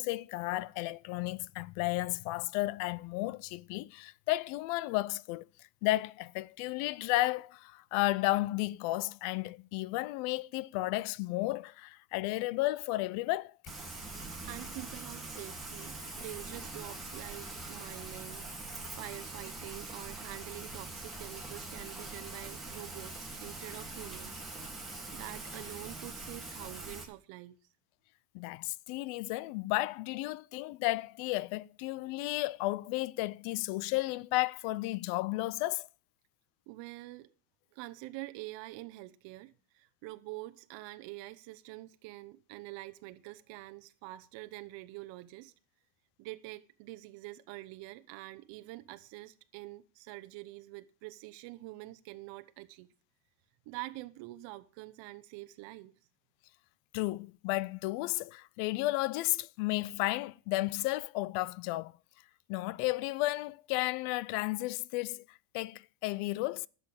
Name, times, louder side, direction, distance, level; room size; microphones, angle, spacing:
voice 1, 0.0-5.5 5.8-13.5 28.3-35.9 56.9-62.0 62.5-66.7, left 19 dB, 75° left, 0.6 m, -33 dB
Rain, 13.7-27.0, right 2 dB, ahead, 3.0 m, -43 dB
voice 2, 14.4-24.4 25.1-27.6 36.7-37.3 37.7-45.5 46.2-52.9 53.7-55.9, right 19 dB, 60° right, 0.9 m, -46 dB
12.0 x 6.8 x 8.7 m
cardioid pair, 160°, 50 cm